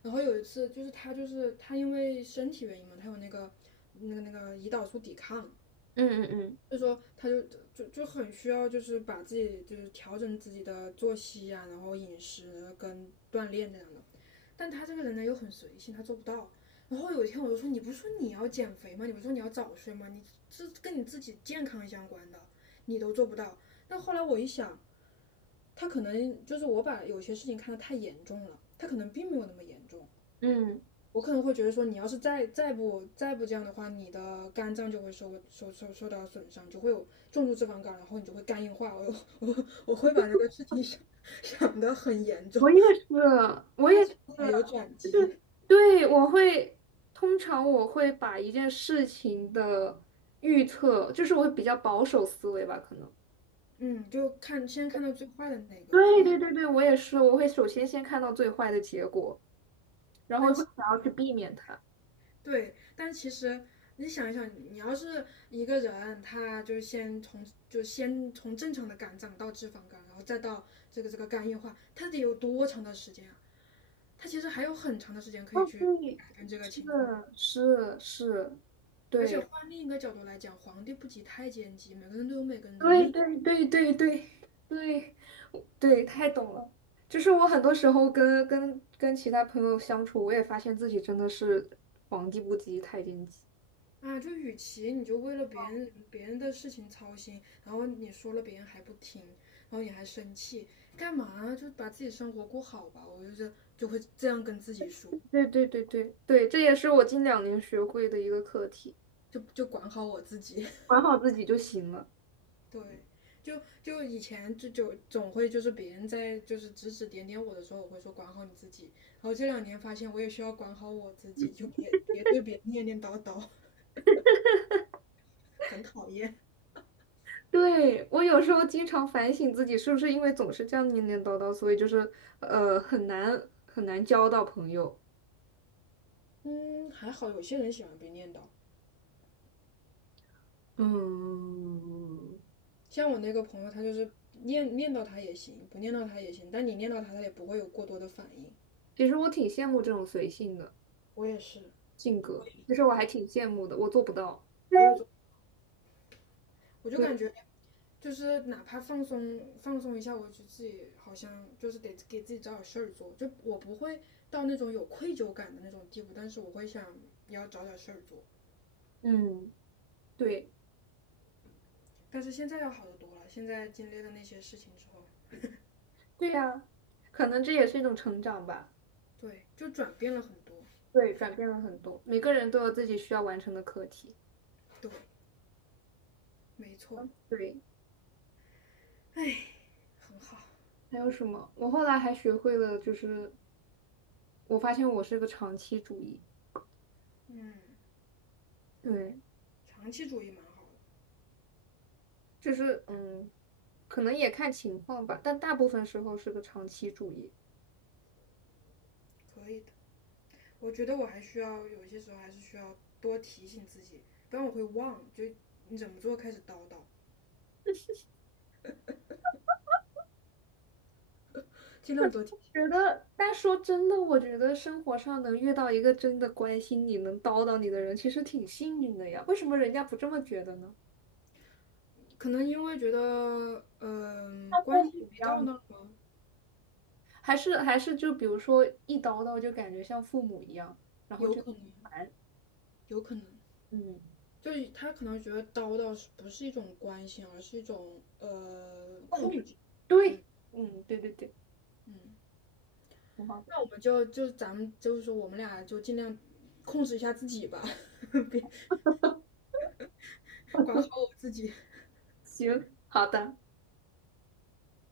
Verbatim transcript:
然后有一次就是他就是他因为身体原因嘛，他有那个那个那个胰岛素抵抗，嗯嗯嗯，所以说他就就就很需要就是把自己就是调整自己的作息啊，然后饮食跟锻炼这样的。但他这个人呢又很随性，他做不到。然后有一天我就说，你不是说你要减肥吗？你不是说你要早睡吗？你这跟你自己健康相关的，你都做不到。但后来我一想，他可能就是我把有些事情看得太严重了，他可能并没有那么严重。嗯，我可能会觉得说，你要是再再不再不这样的话，你的肝脏就会受受受受到损伤，就会有重度脂肪肝，然后你就会肝硬化。我我我会把这个事情想想得很严重。我也是，我也是有转机。对，我会通常我会把一件事情的预测，就是我会比较保守思维吧，可能。嗯，就看先看到最坏的那个。对对对对，我也是，我会首先先看到最坏的结果。然后想要去避免它。对，但其实你想一想，你要是一个人，他就先从就先从正常的肝脏到脂肪肝，然后再到这个这个肝硬化，他得有多长的时间啊？他其实还有很长的时间可以去改变这个情况。是是是，对。而且换另一个角度来讲，皇帝不急太监急，每个人都有每个人的命。对对对对对对对，太懂了。就是我很多时候跟跟跟其他朋友相处，我也发现自己真的是皇帝不急太监急啊！就与其你就为了别人别人的事情操心，然后你说了别人还不听，然后你还生气，干嘛？就把自己生活过好吧！我就是就会这样跟自己说。对对对对对，这也是我近两年学会的一个课题，就就管好我自己，管好自己就行了。对。就就以前就就总会就是别人在就是指指点点我的时候，我会说管好你自己。然后这两年发现我也需要管好我自己，就别别对别人念念叨叨，很讨厌。对，我有时候经常反省自己，是不是因为总是这样念念叨叨，所以就是呃很难很难交到朋友。嗯，还好有些人喜欢被念叨。嗯。像我那个朋友，他就是念念到他也行，不念到他也行，但你念到他，他也不会有过多的反应。其实我挺羡慕这种随性的，我也是性格。其实我还挺羡慕的，我做不到。我, 我就感觉，就是哪怕放松放松一下，我就自己好像就是得给自己找点事儿做。就我不会到那种有愧疚感的那种地步，但是我会想要找点事儿做。嗯，对。但是现在要好得多了，现在经历了那些事情之后。对呀、啊，可能这也是一种成长吧。对，就转变了很多。对，转变了很多。每个人都有自己需要完成的课题。对，没错。对。哎，很好。还有什么？我后来还学会了，就是我发现我是个长期主义。嗯。对。长期主义蛮好。就是嗯，可能也看情况吧，但大部分时候是个长期主义。可以的，我觉得我还需要有些时候还是需要多提醒自己，不然我会忘，就你怎么做开始叨叨。尽量多提醒。觉得，但说真的，我觉得生活上能遇到一个真的关心你、能叨叨你的人，其实挺幸运的呀。为什么人家不这么觉得呢？可能因为觉得，嗯、呃，关系没到那吗？还是还是就比如说一叨叨就感觉像父母一样，然后就很烦。有可能。嗯。就是他可能觉得叨叨是不是一种关心，而是一种呃控制。对。嗯，对对对。嗯。很好。那我们就就咱们就是说我们俩就尽量控制一下自己吧，别管好我自己。行，好的。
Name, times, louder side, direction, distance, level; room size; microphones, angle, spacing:
voice 1, 0.0-5.5 6.7-24.8 25.8-30.1 31.1-42.9 43.8-44.0 44.4-45.3 53.8-56.3 60.4-60.6 62.4-73.4 74.2-75.9 76.2-77.1 79.2-83.1 94.0-105.1 109.3-110.9 112.7-123.6 124.0-124.1 125.7-126.4 126.7-126.8 136.4-138.5 142.9-148.5 151.2-151.7 154.8-155.0 156.8-157.3 158.0-168.2 171.4-171.5 172.1-175.6 179.2-180.7 184.7-185.0 186.6-187.0 189.1-189.7 190.0-190.6 197.3-197.8 199.7-200.8 209.3-209.6 210.3-212.8 213.0-214.0 214.3-215.4 215.6-216.8 218.6-219.2 221.3-222.3 231.3-231.5 232.0-235.9 241.2-241.9 242.9-243.4 244.4-249.5 250.1-250.2 251.9-252.2 253.5-258.7 259.6-259.7 260.0-261.9, left 5 dB, 10° left, 0.9 m, -37 dB
voice 2, 6.0-6.6 30.4-30.8 42.6-44.0 44.4-44.5 45.0-45.3 45.7-46.7 47.2-50.0 50.4-53.1 55.9-59.4 60.3-61.8 75.5-76.2 76.8-78.6 79.1-79.4 82.8-84.3 84.7-86.7 87.1-91.7 92.1-93.3 95.6-95.7 105.3-108.8 110.9-112.1 121.4-121.5 122.2-122.4 124.1-124.8 125.6-125.8 127.3-133.5 133.8-134.9 140.8-142.4 149.0-150.7 152.0-154.4 154.7-155.0 157.0-157.1 169.0-169.5 170.2-170.5 176.2-176.6 177.1-178.7 180.9-183.9 187.0-187.6 190.9-193.3 194.5-196.2 198.8-199.2 202.4-203.3 203.9-207.3 217.7-218.0 219.7-219.8 222.0-222.1 222.5-230.7 234.5-234.9 235.2-235.5 237.2-240.7 241.1-241.3 241.9-242.1 243.7-244.1 249.1-249.3 249.9-250.2 250.5-251.3 253.2-253.4 258.9-259.2 259.5-259.7 260.5-260.8 262.4-263.4, right 6 dB, 55° right, 0.7 m, -27 dB
2.6 x 2.4 x 2.4 m
omnidirectional pair, 1.3 m